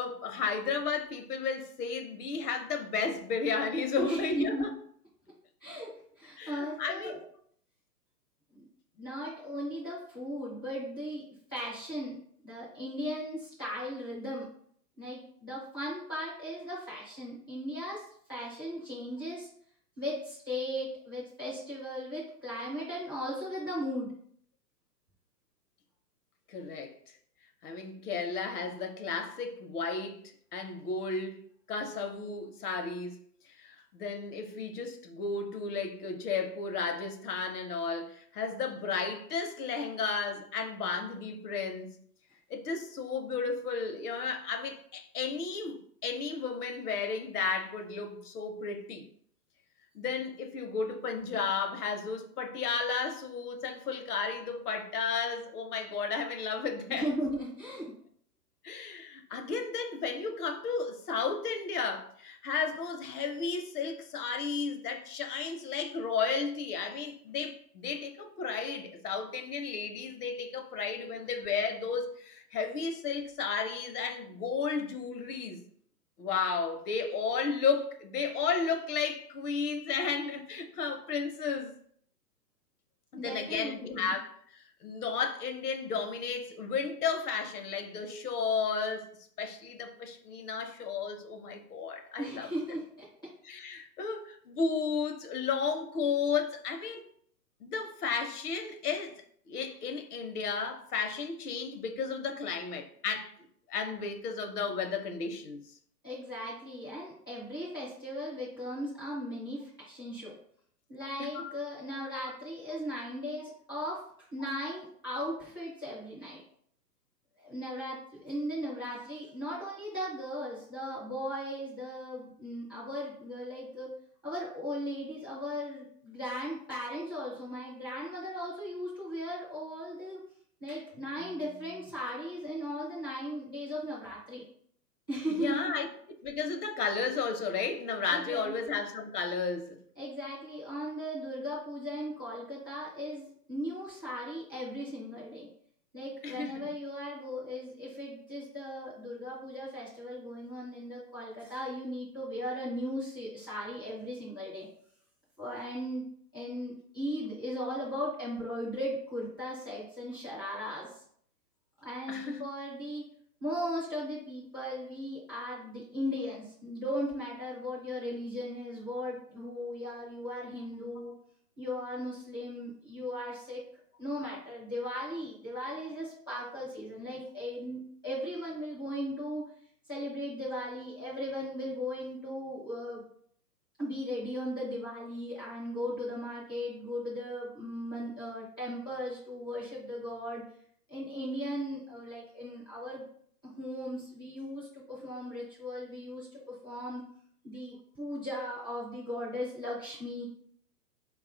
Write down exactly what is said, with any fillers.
Uh, Hyderabad people will say we have the best biryanis over here. Uh, I mean, so not only the food but the fashion, the Indian style rhythm. Like the fun part is the fashion. India's fashion changes with state, with festival, with climate, and also with the mood. correct. I mean, Kerala has the classic white and gold kasavu saris. Then, if we just go to like uh, Jaipur, Rajasthan, and all, has the brightest lehengas and bandhani prints. It is so beautiful. You know, I mean, any any woman wearing that would look so pretty. Then, if you go to Punjab, has those patiala suits and fulkari dupattas. Oh my God, I'm in love with them. Again, then when you come to South India, has those heavy silk saris that shines like royalty. I mean, they they take a pride. South Indian ladies, they take a pride when they wear those heavy silk saris and gold jewelries. Wow, they all look they all look like queens and princes. Then again, we Definitely. have North Indian dominates winter fashion, like the shawls, especially the pashmina shawls. Oh my God, I love them. Boots, long coats. I mean, the fashion is in, in India. Fashion changed because of the climate and and because of the weather conditions. Exactly, and every festival becomes a mini fashion show. Like uh, Navratri is nine days of nine outfits every night. Navratri in the Navratri, not only the girls, the boys, the mm, our uh, like uh, our old ladies, our grandparents also. My grandmother also used to wear all the like nine different sarees in all the nine days of Navratri. Yeah, I think because of the colors also, right? Navratri always Exactly. have some colors. Exactly. On the Durga Puja in Kolkata is new sari every single day. Like whenever you are go is if it is the Durga Puja festival going on in the Kolkata, you need to wear a new si- sari every single day. For and in Eid is all about embroidered kurta sets and shararas. And for the most of the people, we are the Indians. Don't matter what your religion is, what who you are, you are Hindu, you are Muslim, you are Sikh, no matter. Diwali, Diwali is a sparkle season. Like in, everyone will going to celebrate Diwali, everyone will going to uh, be ready on the Diwali and go to the market, go to the man, uh, temples to worship the god. In Indian, uh, like in our homes, we used to perform ritual. We used to perform the puja of the goddess Lakshmi.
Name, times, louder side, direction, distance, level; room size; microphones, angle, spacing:
voice 1, 0.0-4.7 6.4-7.2 26.5-26.9 27.6-30.2 30.5-31.4 31.7-33.2 33.4-41.9 42.5-49.1 49.9-57.1 58.6-75.6 76.2-81.8 83.1-89.1 89.4-92.5 93.4-97.1 97.6-99.2 99.5-103.3 103.7-105.6 111.3-111.5 135.4-135.9 136.2-139.8 146.2-146.7 162.1-162.4, left 5 dB, 65° left, 0.7 m, -33 dB
voice 2, 4.0-4.7 5.6-7.2 8.5-8.7 9.0-12.2 12.4-14.5 15.0-19.5 20.0-24.2 56.9-57.9 83.1-84.0 92.2-93.1 106.0-110.4 110.9-114.0 114.3-116.4 117.4-123.9 124.2-130.2 130.6-134.4 135.1-135.6 138.1-138.5 140.0-145.5 145.9-154.7 155.4-156.1 156.3-161.0 161.8-163.1 163.4-171.1 171.6-173.6 174.0-179.5 179.9-183.0 183.8-190.4 190.9-193.0 193.4-197.0 197.4-200.2, equal, 15° left, 0.4 m, -37 dB
3.7 x 2.3 x 3.7 m
hypercardioid pair, 150°, 50 cm